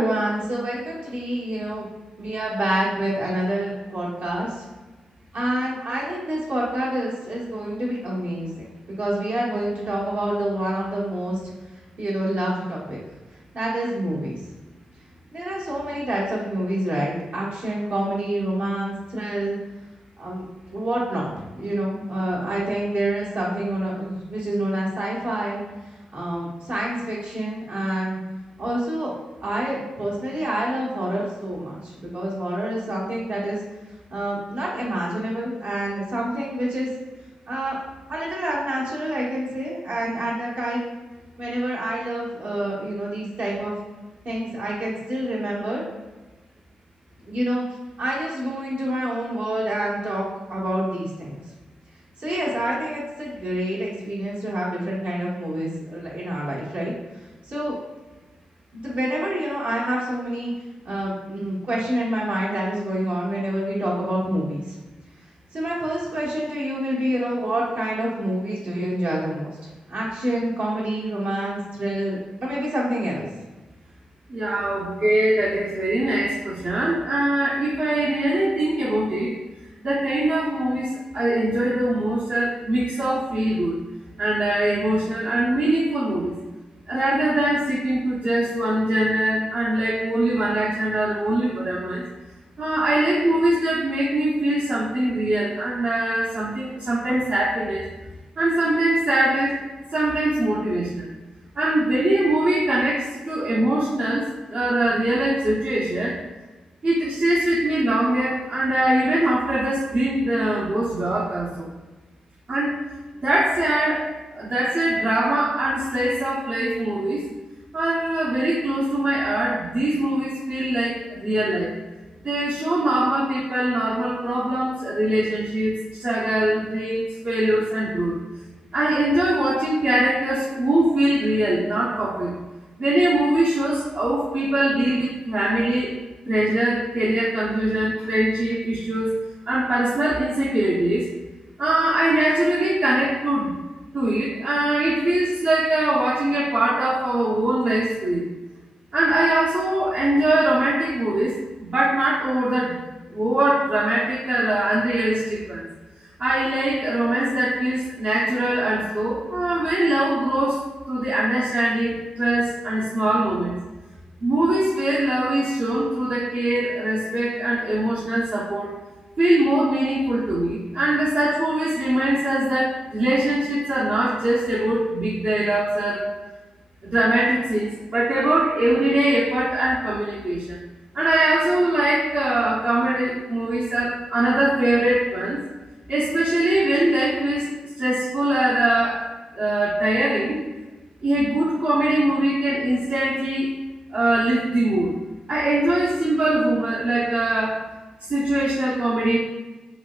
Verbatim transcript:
Everyone. So welcome today. You know, we are back with another podcast, and I think this podcast is, is going to be amazing because we are going to talk about the one of the most you know loved topic, that is movies. There are so many types of movies, right? Action, comedy, romance, thrill, um, whatnot. You know, uh, I think there is something on a, which is known as sci-fi, um, science fiction, and also I personally I love horror so much because horror is something that is uh, not imaginable and something which is uh, a little unnatural, I can say, and at the time whenever I love uh, you know these type of things, I can still remember you know, I just go into my own world and talk about these things. So yes, I think it's a great experience to have different kind of movies uh, like, in our life, right? So the, whenever you know I have so many uh, mm, question in my mind that is going on whenever we talk about movies. So my first question to you will be, you know, what kind of movies do you enjoy the most? Action, comedy, romance, thrill, or maybe something else? Yeah, okay, that is very nice question. Uh, if I really think about it, the kind of movies I enjoy the most are mix of feel good and uh, emotional and meaningful movies, rather than sticking to just one genre and like only one action or only romance. Uh, I like movies that make me feel something real and uh, something sometimes happiness and sometimes sadness, sometimes motivation. And when a movie connects to emotions or a real life situation, it stays with me longer and uh, even after the screen uh, goes dark also. And that's a that's a drama and slice of life movies are uh, very close to my heart. These movies feel like real life. They show normal people, normal problems, relationships, struggle, dreams, failures, and growth. I enjoy watching characters who feel real, not copied. When a movie shows how people deal with family, pressure, career confusion, friendship issues, and personal insecurities, uh, I naturally connect to, to it. Uh, it feels like uh, watching a part of our own life story. And I also enjoy romantic movies, but not over the over dramatic or uh, unrealistic ones. I like romance that feels natural and slow, uh, where love grows through the understanding, trust, and small moments. Movies where love is shown through the care, respect, and emotional support feel more meaningful to me. And such movies reminds us that relationships are not just about big dialogues or dramatic scenes, but about everyday effort and communication. And I also like uh, comedy movies are another favorite ones, especially when life is stressful or uh, uh, tiring. A good comedy movie can instantly uh, lift the mood. I enjoy simple humor like uh, situational comedy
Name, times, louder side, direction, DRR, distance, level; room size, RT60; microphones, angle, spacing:
voice 1, 0.0-1.9 2.2-4.6 5.3-11.5 12.0-13.0 13.5-14.4 15.3-19.6 20.2-25.6 26.1-28.2 28.6-29.1 29.4-33.6 34.1-36.9 37.5-37.8 38.1-40.9 41.4-43.7 44.2-45.8 47.2-47.6 48.0-50.2 50.5-51.4 52.2-56.9 57.5-57.8 58.7-60.5 60.8-64.6 65.5-69.5 69.9-73.2, right 1 dB, 70° right, -6 dB, 1.3 m, -27 dB
voice 2, 74.3-79.3 79.8-83.8 84.2-86.4 86.9-92.0 92.6-97.9 98.4-99.6 99.9-101.1 101.5-106.2 106.8-111.7 112.5-112.8 113.2-117.2 117.7-121.7 122.2-128.2 128.7-132.3 132.8-135.9 136.3-139.2 139.5-141.1 141.6-143.5 143.9-148.2 148.9-152.8 153.1-155.7 156.2-163.6 164.2-168.7 169.2-176.1 176.8-180.6 180.9-185.4 185.9-187.5 187.8-189.1 189.3-190.5 191.0-193.5 193.9-194.9 195.3-197.7 198.1-199.2, right 1 dB, 55° right, -8 dB, 0.8 m, -22 dB
5.1 x 2.2 x 2.4 m, 1.2 s
supercardioid pair, 50°, 3 cm